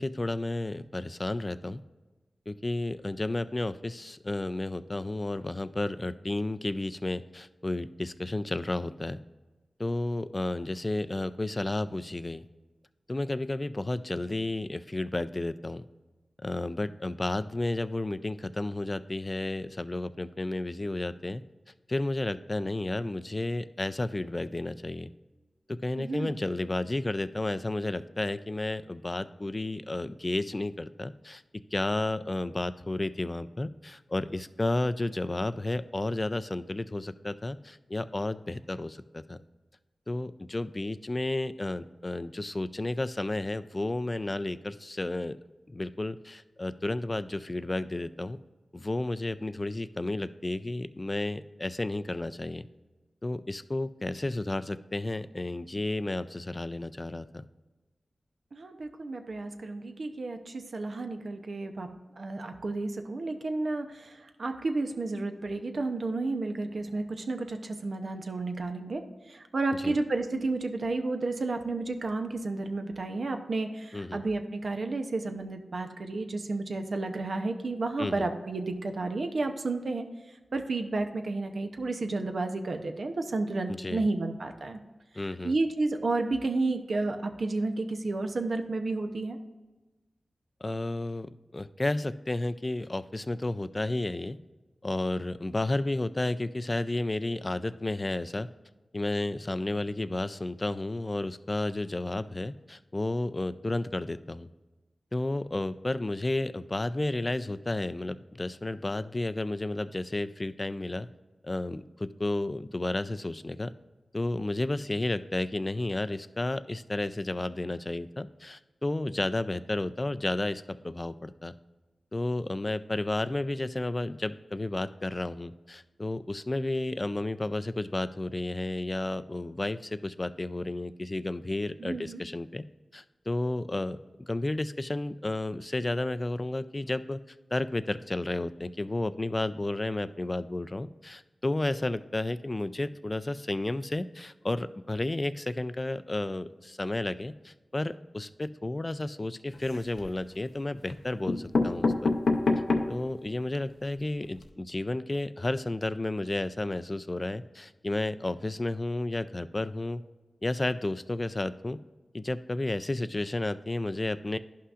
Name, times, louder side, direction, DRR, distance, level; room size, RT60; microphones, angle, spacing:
voice 1, 0.0-1.8 2.5-9.2 9.8-12.4 13.1-15.8 16.4-21.4 21.9-25.1 25.7-31.4 31.7-39.4 40.1-45.4 45.7-48.4 48.7-52.7 53.2-57.4 69.7-70.0 73.9-74.2 78.0-78.3 83.7-84.1 85.2-85.6 90.6-94.4 94.8-98.5 98.9-104.5 105.1-111.1 111.4-113.7 114.1-121.5 122.1-132.6 132.9-134.0 134.3-137.2 137.5-152.1 152.9-160.0 160.4-161.8 162.1-164.4, left 2 dB, 35° left, 13 dB, 0.4 m, -32 dB
voice 2, 26.0-26.4 58.5-61.9 62.2-64.1 64.4-69.0 69.3-80.1 80.5-84.8 85.4-89.4 131.8-132.2, right 3 dB, 70° right, 6 dB, 0.7 m, -31 dB
sound 1, 149.5-150.2 150.9-151.0 151.3-153.1 153.6-153.7 153.9-154.0 154.2-154.4, left 3 dB, 85° left, 0.6 m, -27 dB
11.0 x 5.7 x 2.4 m, 1.2 s
cardioid pair, 45°, 0 cm